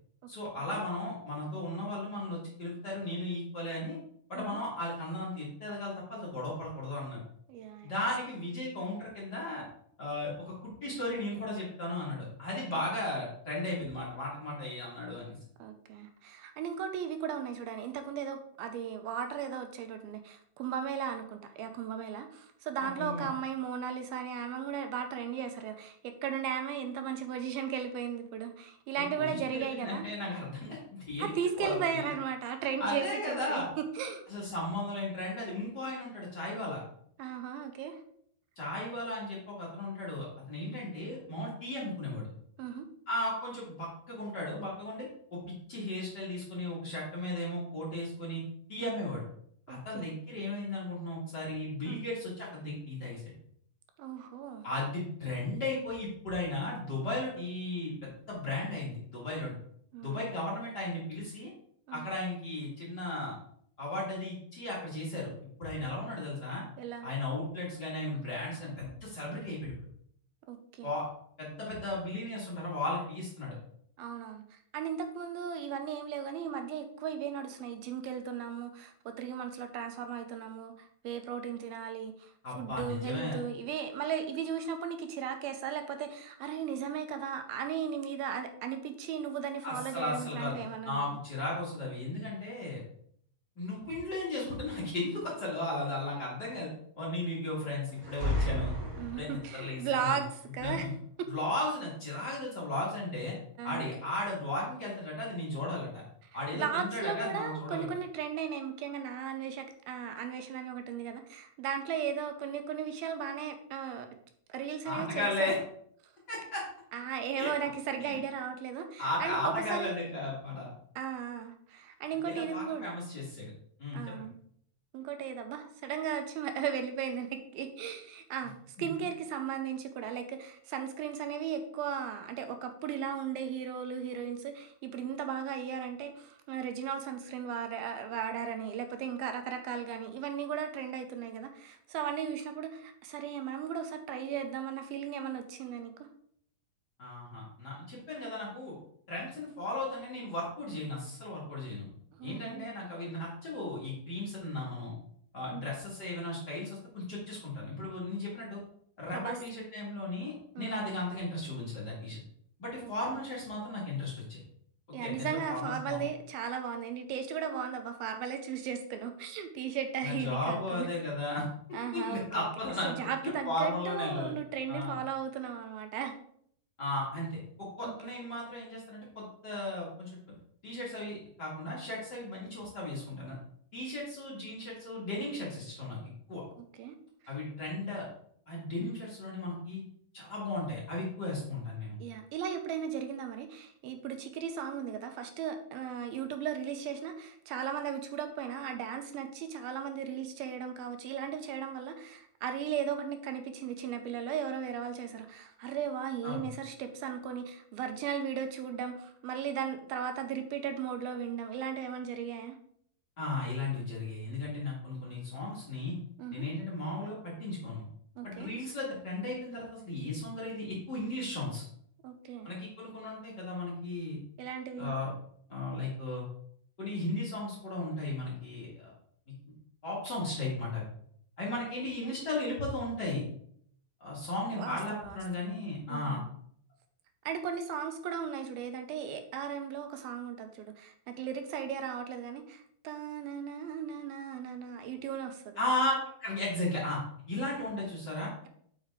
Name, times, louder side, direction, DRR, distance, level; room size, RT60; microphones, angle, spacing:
voice 1, 0.3-4.0 4.3-7.2 7.8-9.6 10.0-15.4 22.8-23.2 29.0-31.3 31.6-32.1 32.8-33.7 34.3-36.8 38.6-42.3 43.1-45.0 45.3-45.4 45.7-48.4 48.7-49.2 49.7-53.2 54.6-59.5 60.0-61.5 61.9-63.4 63.8-65.3 65.6-66.6 67.0-69.7 70.8-71.1 71.4-73.6 82.4-83.4 89.6-90.6 90.8-92.8 93.6-96.7 97.0-98.7 99.2-100.2 100.6-100.9 101.3-103.3 103.6-106.0 106.3-107.9 114.8-115.6 116.3-116.6 117.4-117.5 118.0-118.2 119.0-120.7 122.2-123.5 123.8-124.3 128.8-128.9 147.0-148.7 149.1-151.9 152.2-154.9 155.3-158.6 159.0-162.2 162.6-164.4 165.0-166.0 170.0-171.4 171.9-174.3 174.7-175.0 176.8-180.1 180.6-183.4 183.7-186.0 186.3-186.4 187.3-188.1 188.5-189.8 190.1-191.9 206.2-206.5 213.2-215.9 216.3-217.8 218.2-221.6 222.4-224.2 224.8-225.1 225.5-226.2 226.8-228.9 229.8-230.9 231.4-233.2 234.0-236.2 245.6-245.9 246.2-247.0 247.3-248.3, left 2 dB, 35° left, -6 dB, 2.1 m, -35 dB
voice 2, 7.5-7.9 12.7-12.8 15.6-30.1 31.2-34.2 37.2-38.0 42.6-42.9 48.8-48.9 49.7-50.1 51.9-52.0 54.0-54.7 59.9-60.2 61.9-62.1 66.8-67.1 70.5-70.9 74.0-91.0 99.0-100.9 101.2-101.3 103.6-103.9 106.5-114.1 114.5-115.5 116.9-120.0 121.0-123.0 123.9-124.4 124.9-145.9 152.1-152.7 155.5-155.7 159.1-159.4 160.5-160.9 162.8-163.2 164.9-170.9 171.7-172.5 172.8-176.2 177.8-178.0 186.6-187.0 187.2-187.3 188.8-189.0 192.0-212.6 216.2-216.5 218.2-218.5 222.0-222.5 224.4-225.0 231.7-232.1 234.6-235.2 235.9-236.3 237.3-245.6, right 8 dB, 90° right, 7 dB, 2.6 m, -36 dB
sound 1, 98.0-99.6, left 1 dB, 55° right, 1.2 m, -32 dB
8.0 x 5.7 x 3.6 m, 0.65 s
omnidirectional pair, 4.3 m